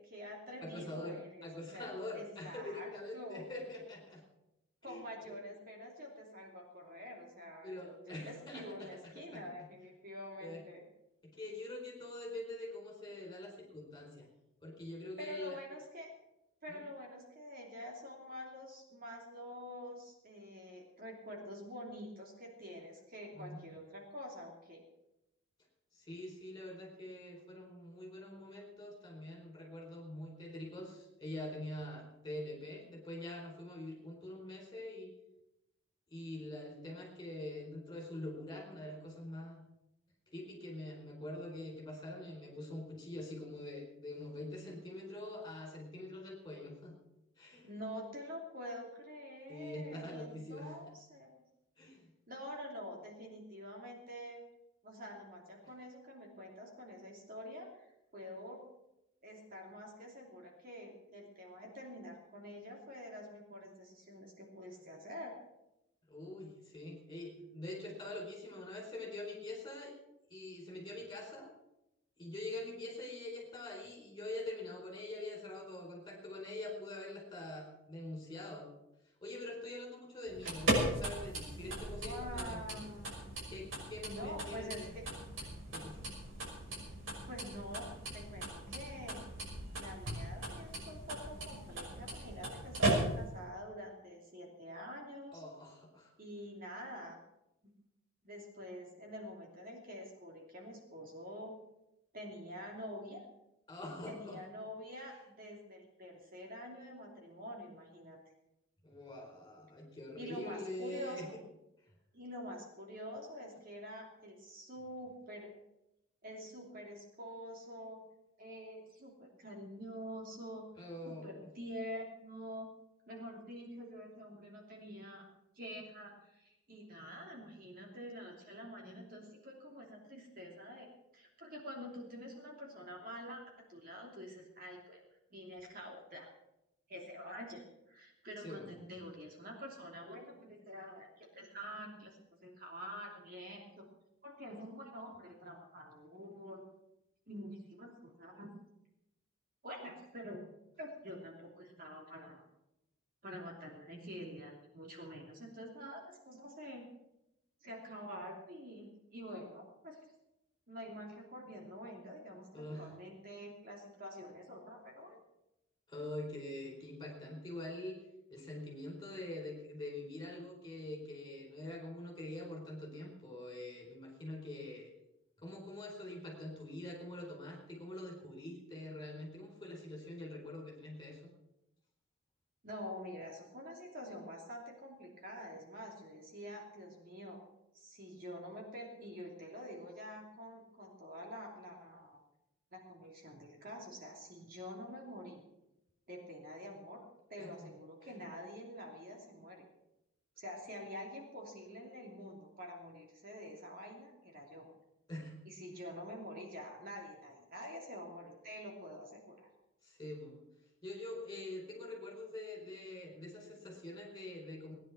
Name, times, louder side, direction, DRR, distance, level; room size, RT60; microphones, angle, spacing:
voice 1, 0.0-3.5 4.8-10.8 15.2-16.1 16.6-24.8 47.6-51.4 52.3-54.4 54.8-57.8 58.1-58.6 59.2-65.4 82.0-83.1 84.1-85.1 87.3-89.2 89.8-95.4 96.2-97.2 98.2-101.6 102.1-103.2 104.0-108.2 110.2-111.4 112.1-115.5 116.2-118.0 118.4-120.7 121.0-122.7 123.1-125.2 125.5-130.9 131.1-133.4 133.7-135.0 135.3-136.3 136.9-142.2 142.4-143.9 144.2-146.6 147.3-148.5 149.6-150.4 150.8-152.4 153.2-156.9 157.6-160.0 160.7-165.2 182.6-187.4 187.8-192.2 192.7-195.4 196.1-197.0 197.3-199.6 200.4-204.7 205.4-209.5, equal, 45° right, 0 dB, 3.0 m, -47 dB
voice 2, 0.6-4.2 4.8-5.4 7.6-9.4 10.4-10.6 11.2-14.3 14.6-15.6 16.7-16.8 23.3-23.7 25.9-35.1 36.1-39.6 40.3-47.0 47.4-47.7 49.5-51.0 51.8-52.0 66.1-69.9 70.3-71.5 72.2-78.7 79.2-82.8 83.5-84.9 85.7-86.1 95.3-96.1 103.7-104.4 108.8-111.3 120.8-121.5 138.4-138.7 162.5-162.9 165.9-168.0 168.3-174.9 175.4-181.3 197.4-197.7 198.0-198.1 205.1-205.4 209.8-210.4 210.8-214.7, left 1 dB, 20° left, 0 dB, 4.5 m, -45 dB
sound 1, 80.3-93.4, right 1 dB, 75° right, 6.0 m, -38 dB
18.5 x 10.5 x 6.2 m, 0.87 s
head